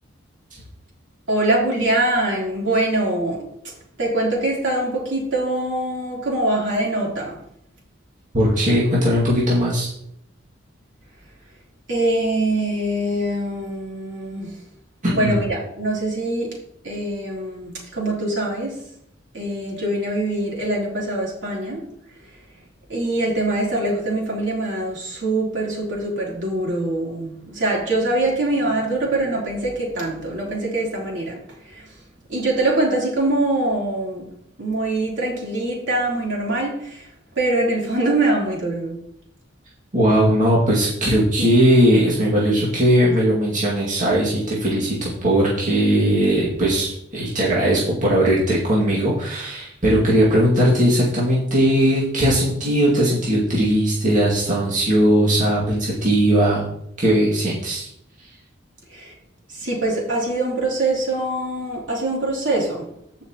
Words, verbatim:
Hola Julián, bueno, te cuento que he estado un poquito como baja de nota. ¿Por qué? Cuéntame un poquito más. Eh, bueno, mira, no sé si, eh, como tú sabes, eh, yo vine a vivir el año pasado a España y el tema de estar lejos de mi familia me ha dado súper, súper, súper duro. O sea, yo sabía que me iba a dar duro, pero no pensé que tanto, no pensé que de esta manera. Y yo te lo cuento así como muy tranquilita, muy normal, pero en el fondo me da muy duro. Wow, no, pues creo que es muy valioso que me lo menciones, ¿sabes? Y te felicito porque, pues, y te agradezco por abrirte conmigo, pero quería preguntarte exactamente qué has sentido, ¿te has sentido triste, has estado ansiosa, pensativa? ¿Qué sientes? Sí, pues ha sido un proceso, ha sido un proceso.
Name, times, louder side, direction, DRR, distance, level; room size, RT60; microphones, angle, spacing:
voice 1, 1.3-3.7 4.0-7.4 11.9-14.6 15.1-16.5 16.8-18.8 19.3-21.8 22.9-31.9 32.3-34.3 34.6-37.1 37.3-39.0 41.4-41.5 58.9-59.1 59.5-62.9, right 2 dB, 70° right, -3 dB, 3.2 m, -23 dB
voice 2, 8.3-9.9 15.0-15.4 39.9-56.6 57.0-57.9, equal, 40° right, -6 dB, 2.1 m, -18 dB
15.0 x 5.8 x 2.9 m, 0.75 s
head